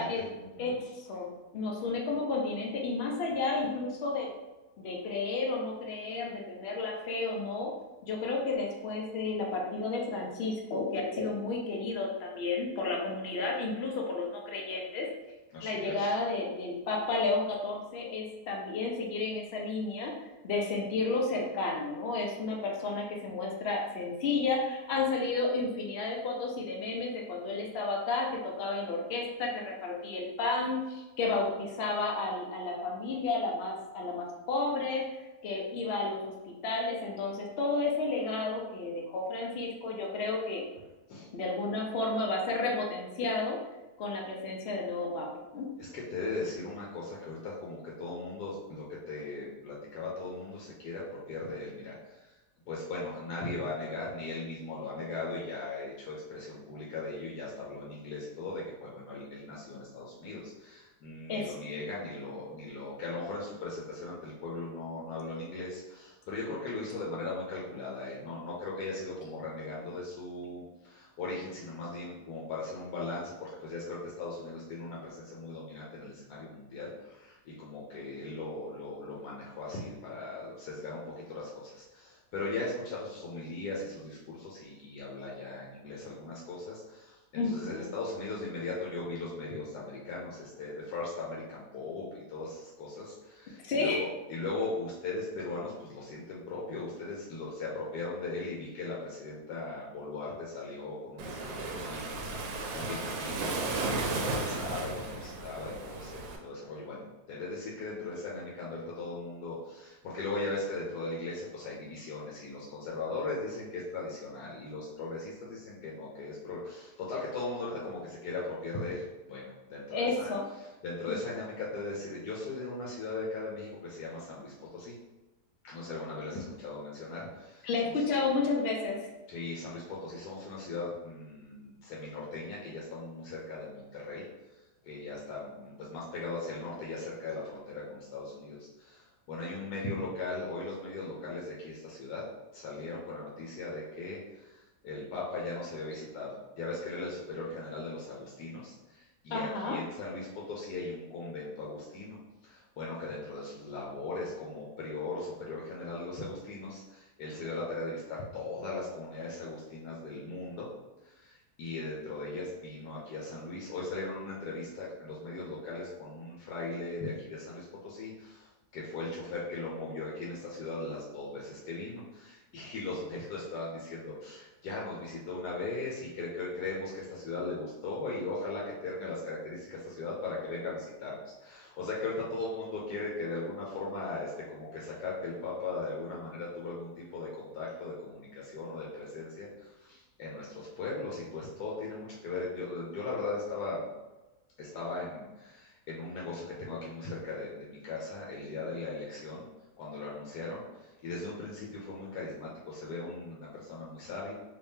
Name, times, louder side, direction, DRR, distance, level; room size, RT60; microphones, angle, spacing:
voice 1, 0.0-0.8 15.5-16.1 41.1-41.3 45.8-52.4 52.7-87.2 87.4-119.0 119.3-120.3 120.8-124.9 125.6-127.7 129.3-134.2 134.8-142.2 142.5-152.2 152.4-160.7 161.0-193.9 194.6-199.4 199.8-204.3, left 3 dB, 90° left, -4 dB, 1.3 m, -38 dB
voice 2, 0.6-4.3 4.8-7.7 8.0-15.1 15.6-20.1 20.4-35.0 35.4-40.6 41.3-43.6 44.0-45.7 61.3-61.4 87.4-87.9 93.6-94.0 119.9-120.4 127.6-129.1 149.3-149.8, left 3 dB, 60° left, 0 dB, 0.7 m, -32 dB
Waves surf, 101.2-106.4, right 3 dB, 80° right, 1.1 m, -34 dB
3.5 x 3.0 x 2.7 m, 1.1 s
omnidirectional pair, 1.7 m